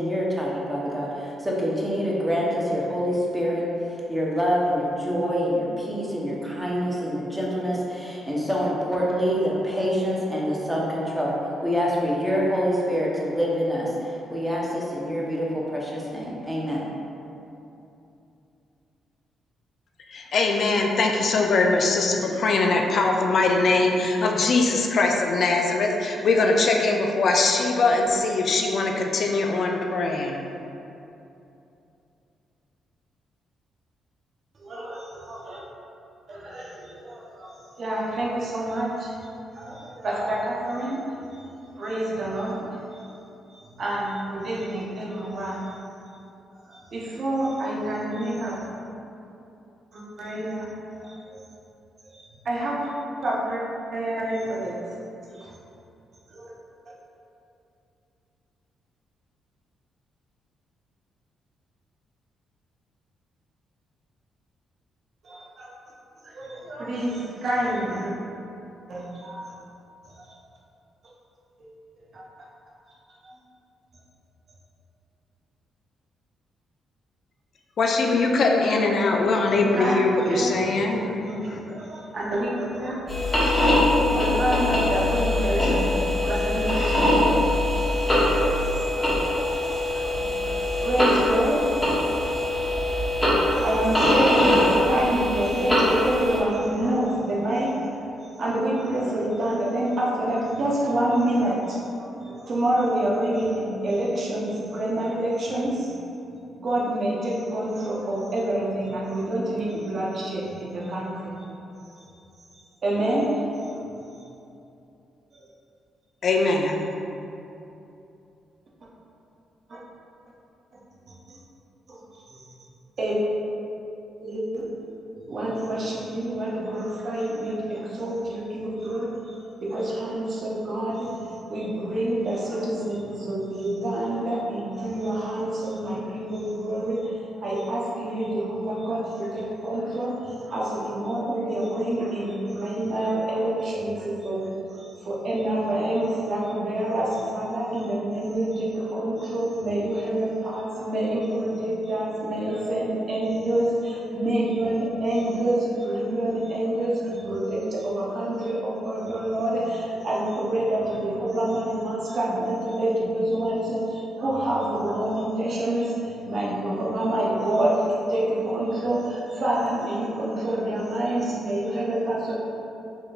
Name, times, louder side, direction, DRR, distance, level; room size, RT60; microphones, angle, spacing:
voice 1, 0.0-3.7 4.1-16.9, equal, 10° right, -4 dB, 1.0 m, -26 dB
voice 2, 20.1-30.4 77.8-81.2 81.5-81.6 116.2-116.9, left 3 dB, 60° left, 1 dB, 0.4 m, -22 dB
voice 3, 34.6-35.6 36.3-39.1 39.5-41.0 41.8-42.8 43.8-45.7 46.7-48.6 49.9-50.7 51.0-51.1 52.1-52.9 53.2-53.6 53.9-54.9 55.3-55.4 56.3-56.5 65.2-65.7 66.2-68.1 68.9-69.4 72.1-72.2 79.7-80.0 80.3-83.0 83.6-87.6 87.9-88.0 88.3-88.5 89.0-90.4 90.7-91.6 92.4-92.5 93.5-98.1 98.4-105.9 106.6-111.3 112.8-113.3 119.7-119.8 121.3-121.4 123.0-123.2 124.2-124.7 125.3-129.1 129.6-131.1 131.5-137.1 137.4-140.1 140.5-144.4 144.8-165.9 166.3-172.4, right 1 dB, 55° right, -5 dB, 0.8 m, -27 dB
sound 1, 83.1-96.4, left 1 dB, 15° left, 1.5 m, -22 dB
4.5 x 3.0 x 2.4 m, 2.8 s
hypercardioid pair, 45°, 0 cm